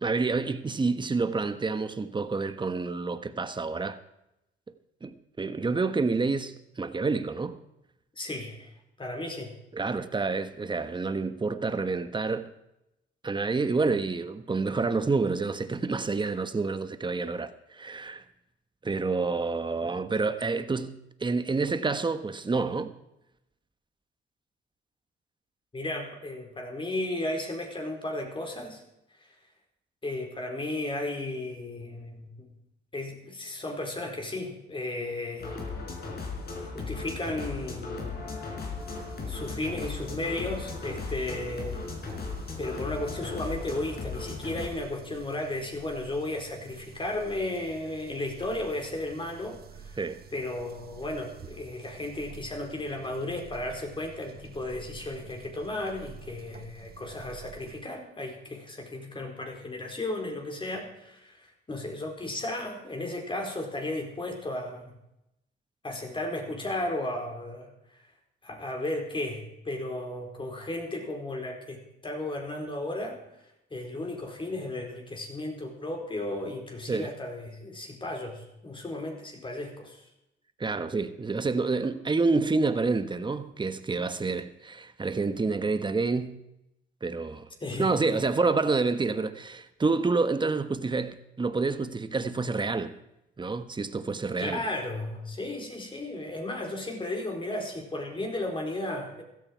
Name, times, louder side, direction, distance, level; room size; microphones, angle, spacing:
voice 1, 0.0-4.0 5.0-7.6 9.7-12.5 13.2-18.2 18.8-20.9 21.2-22.9 50.0-50.2 76.9-77.1 80.6-86.4 87.0-87.5 87.8-92.9 93.4-94.6, right 4 dB, 25° right, 1.3 m, -28 dB
voice 2, 8.1-8.7 9.0-9.5 25.7-28.8 29.2-29.4 30.0-32.5 32.9-35.6 36.6-38.2 39.3-41.8 42.6-50.0 50.3-64.9 65.8-68.1 68.4-80.1 87.6-88.2 94.4-99.2, left 2 dB, 25° left, 4.6 m, -34 dB
sound 1, 35.4-44.7, left 4 dB, 50° left, 5.0 m, -36 dB
sound 2, 38.8-57.8, right 7 dB, 50° right, 1.4 m, -49 dB
16.5 x 13.5 x 4.7 m
cardioid pair, 90°, 20 cm